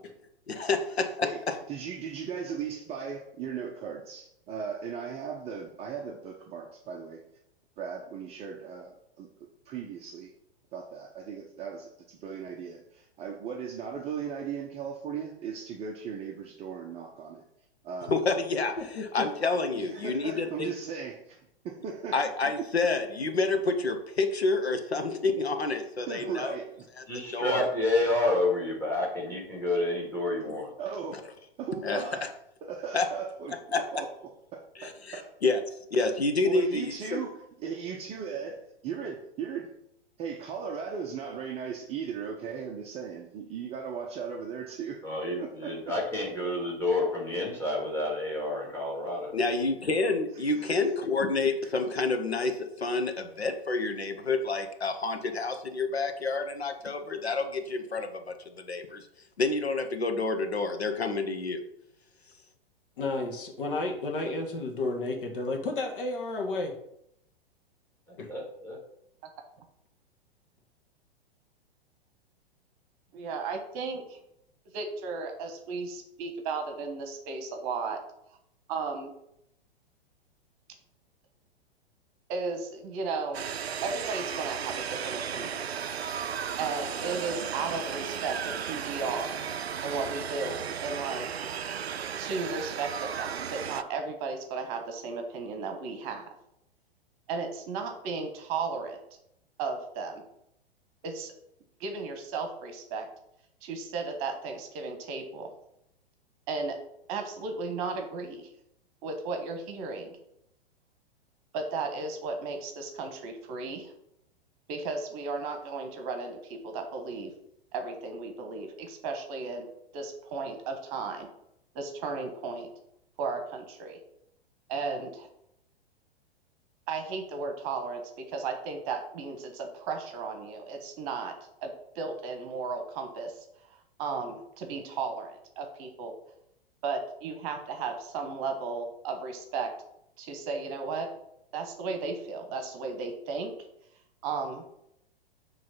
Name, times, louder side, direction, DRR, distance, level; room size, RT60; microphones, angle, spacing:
voice 1, 0.5-1.6 18.1-18.7 19.1-20.7 22.1-26.5 27.0-27.1 27.3-27.7 31.1-31.2 31.8-32.3 32.9-33.1 33.7-33.8 34.8-35.6 35.9-37.2 49.3-59.0 59.4-61.6, left 3 dB, 80° left, 6 dB, 0.9 m, -28 dB
voice 2, 1.7-7.2 7.8-10.3 10.7-17.4 17.8-18.2 19.7-22.2 22.6-22.7 26.1-26.8 30.8-32.3 32.6-35.3 36.4-39.7 40.2-45.0 45.4-45.7 50.3-50.7 51.7-51.9, right 6 dB, 20° right, 1 dB, 0.6 m, -38 dB
voice 3, 18.8-19.3 63.0-66.7 68.2-68.3, left 2 dB, 55° left, 3 dB, 1.5 m, -32 dB
voice 4, 27.1-30.7 45.0-49.3 68.1-68.8, left 2 dB, 5° left, -3 dB, 2.5 m, -29 dB
voice 5, 73.1-74.2 74.7-78.0 78.7-79.1 82.3-83.4 83.8-85.7 86.6-89.4 89.8-91.3 92.2-96.3 97.3-99.0 99.6-100.2 101.0-101.3 101.8-103.1 103.6-105.5 106.5-106.8 107.1-108.5 109.0-110.2 111.5-113.9 114.7-117.3 117.7-119.7 119.9-121.3 121.7-122.7 123.2-124.0 124.7-125.3 126.9-131.3 131.6-133.4 134.0-136.1 136.8-139.7 140.2-141.1 141.5-143.5 144.2-144.6, right 4 dB, 35° right, 5 dB, 1.2 m, -35 dB
sound 1, 83.3-93.8, right 7 dB, 80° right, 0.5 m, -35 dB
7.5 x 3.2 x 5.6 m, 0.77 s
figure-of-eight pair, 105°, 31 cm